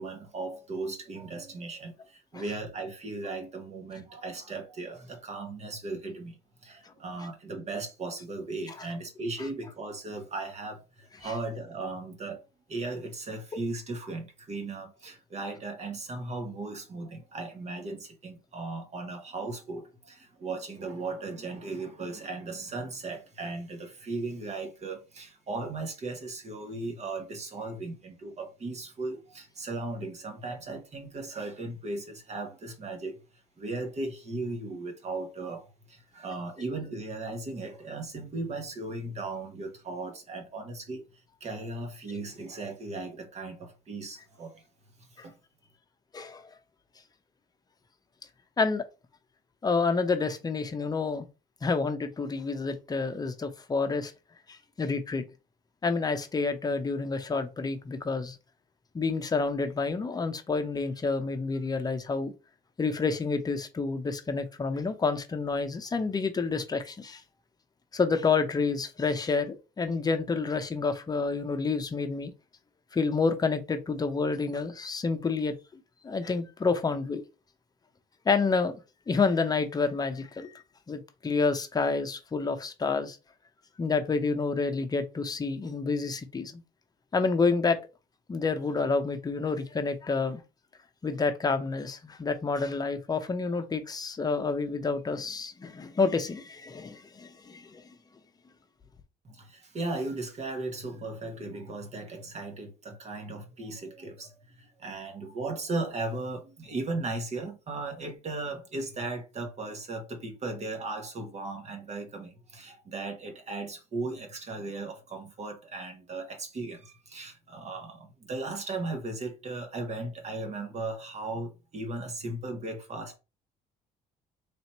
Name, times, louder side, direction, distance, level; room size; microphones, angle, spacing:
voice 1, 0.0-6.4 6.6-12.4 12.7-33.2 33.6-41.1 41.4-44.6 45.2-45.3 99.2-123.2, right 2 dB, 40° right, 1.2 m, -37 dB
voice 2, 49.6-51.3 51.6-54.1 54.5-55.2 55.8-58.4 58.9-62.3 62.8-67.2 67.9-72.3 72.9-77.2 78.3-78.8 79.1-83.2 83.8-86.6 87.1-87.8 88.3-90.4 91.0-97.8, left 4 dB, 25° left, 0.7 m, -29 dB
3.4 x 2.8 x 4.2 m
cardioid pair, 110°, 17 cm